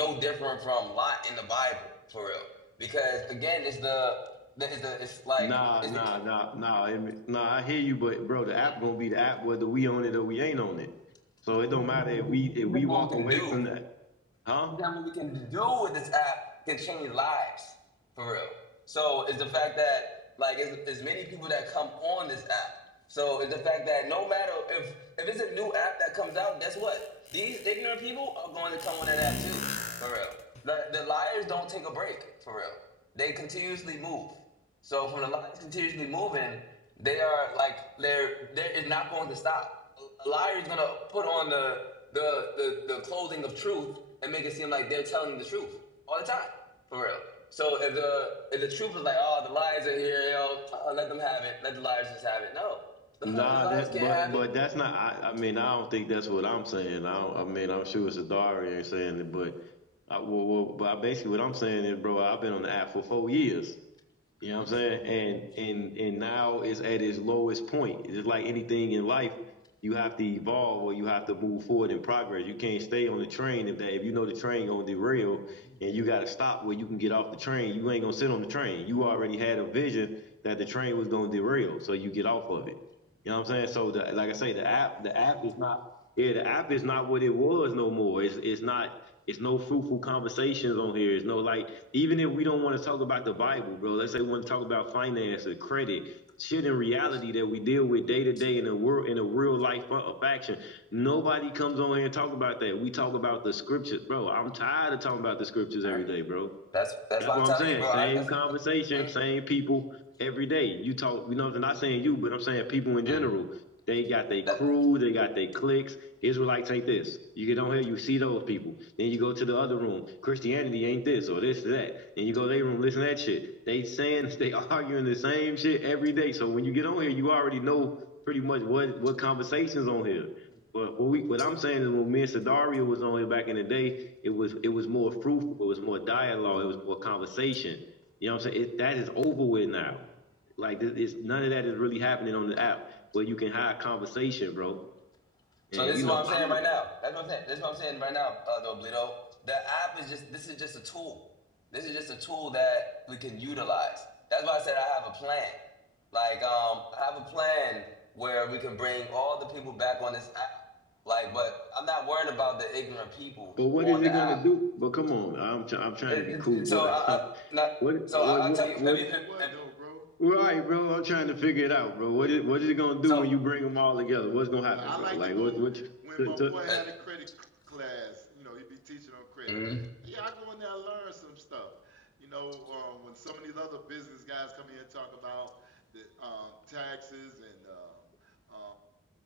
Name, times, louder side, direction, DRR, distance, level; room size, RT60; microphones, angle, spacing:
voice 1, 0.0-2.4 2.8-4.1 4.6-5.5 5.8-6.2 8.6-8.7 11.7-13.6 14.7-16.4 16.7-17.7 18.2-18.5 18.9-20.0 20.4-22.7 23.1-24.9 25.2-27.0 27.3-29.6 30.0-30.3 30.6-32.2 32.5-32.7 33.1-34.3 34.8-36.6 37.0-39.7 40.0-41.8 42.1-43.9 44.2-45.8 46.1-46.5 46.9-47.2 47.5-52.8 53.2-54.4 64.4-64.7 86.7-86.8 105.8-106.0 106.7-108.6 108.9-109.1 113.1-113.3 114.5-114.6 145.7-149.1 149.4-151.2 151.7-153.9 154.3-155.5 156.1-157.8 158.1-160.6 161.1-163.6 163.8-164.4 166.1-167.2 167.5-167.7 168.1-169.5 173.1-173.2 176.7-176.8 179.5-179.8, left 2 dB, 20° left, 3 dB, 4.4 m, -31 dB
voice 2, 5.4-10.9 11.4-13.8 14.5-14.8 53.2-59.5 60.1-63.7 64.4-69.3 69.8-80.1 80.4-82.7 83.2-85.8 86.2-88.9 89.3-96.1 96.4-106.5 107.2-109.8 110.2-113.5 113.9-115.9 116.2-118.7 119.0-121.9 122.2-123.4 123.7-127.9 128.3-130.3 130.7-133.9 134.2-137.8 138.2-140.0 140.6-142.8 143.1-144.8 145.7-146.6 163.6-167.2 167.8-169.0 170.2-174.8 175.1-175.7 176.2-176.5, left 2 dB, 65° left, 6 dB, 3.0 m, -29 dB
sound 1, 26.3-26.4 26.8-27.9 28.8-30.6, left 4 dB, 40° left, 5.4 m, -37 dB
voice 3, 84.9-85.6 168.4-168.5 168.8-170.2 174.7-188.7, right 3 dB, 85° right, 4 dB, 4.4 m, -42 dB
27.0 x 21.0 x 9.2 m, 0.89 s
head